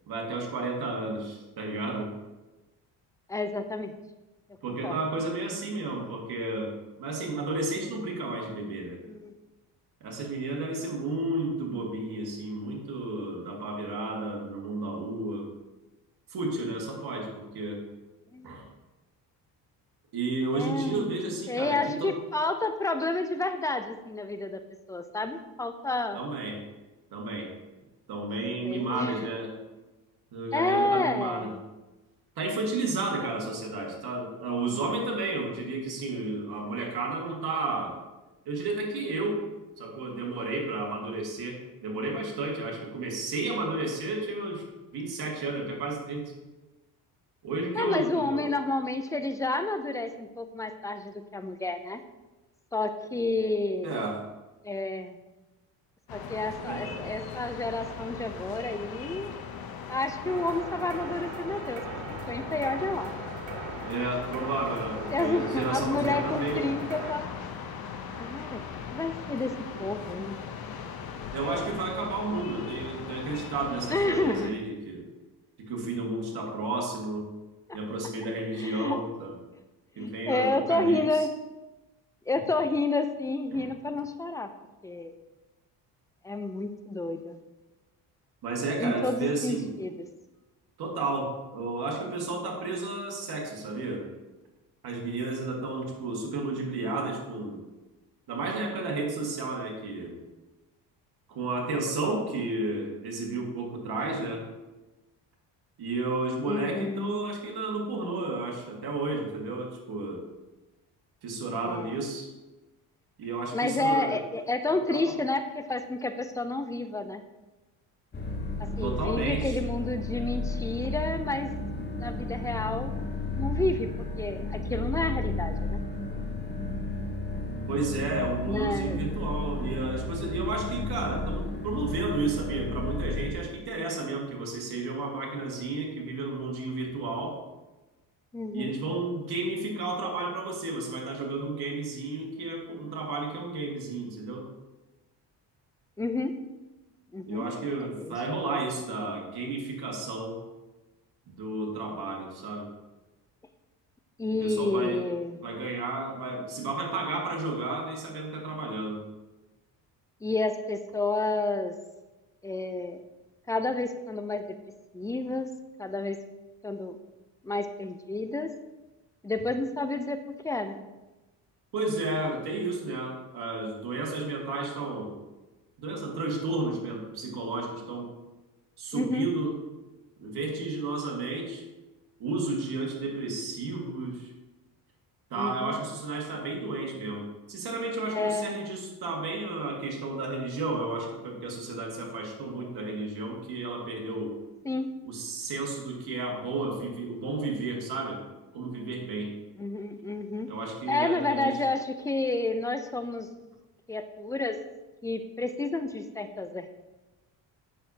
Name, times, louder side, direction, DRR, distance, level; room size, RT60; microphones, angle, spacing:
voice 1, 0.1-2.1 4.6-9.0 10.0-15.5 16.3-17.8 18.4-18.7 20.1-22.1 26.1-26.6 27.1-27.5 28.1-29.5 30.3-31.5 32.4-37.9 38.5-39.4 39.8-44.6 44.9-46.3 47.4-48.6 53.8-54.2 56.7-57.1 63.8-66.7 68.1-68.2 69.7-69.8 71.3-75.1 75.6-77.3 77.7-79.3 80.0-81.3 83.5-83.7 88.4-89.8 90.8-94.0 94.8-97.6 98.3-100.2 101.3-104.5 105.8-110.2 111.2-112.3 113.2-114.2 114.9-115.2 118.8-119.6 127.7-137.4 138.5-144.5 147.3-150.4 151.3-152.7 154.4-155.0 155.4-159.0 171.7-175.1 175.8-178.1 178.8-179.6 180.2-181.6 182.2-184.3 185.3-194.4 195.0-198.2 198.5-199.3 200.5-201.6, right 2 dB, 60° right, 0 dB, 1.9 m, -32 dB
voice 2, 3.3-3.9 4.7-4.9 9.0-9.3 18.3-18.5 20.5-21.2 21.5-24.6 24.9-26.2 28.6-29.2 30.5-31.6 47.8-52.0 52.7-54.0 54.6-55.2 56.1-59.3 59.9-61.8 62.1-63.1 65.1-67.3 68.2-68.6 68.9-69.5 69.8-70.4 73.9-74.5 77.7-77.8 78.6-79.0 80.0-81.3 82.3-84.5 84.8-85.1 86.2-87.4 88.7-90.1 106.5-107.2 111.7-112.0 113.5-117.2 118.6-121.5 122.0-123.0 123.3-123.9 124.2-125.8 128.4-129.0 138.3-138.8 146.0-146.3 147.1-147.5 148.0-148.2 148.5-148.6 154.2-155.4 160.2-161.8 162.4-163.0 163.5-164.5 164.9-165.5 165.8-166.2 166.6-167.0 167.4-168.5 169.2-170.8 178.9-179.3 185.4-185.8 188.1-188.5 194.6-194.9 199.6-200.5 200.9-203.3 203.9-204.6 205.0-206.7, left 2 dB, 10° left, 8 dB, 0.4 m, -30 dB
sound 1, 56.1-74.5, left 7 dB, 55° left, 0.8 m, -39 dB
sound 2, 60.3-67.1, right 4 dB, 75° right, 1.1 m, -40 dB
sound 3, 118.1-133.3, left 2 dB, 25° left, 0.9 m, -33 dB
7.7 x 6.3 x 2.8 m, 1.1 s
cardioid pair, 85°, 44 cm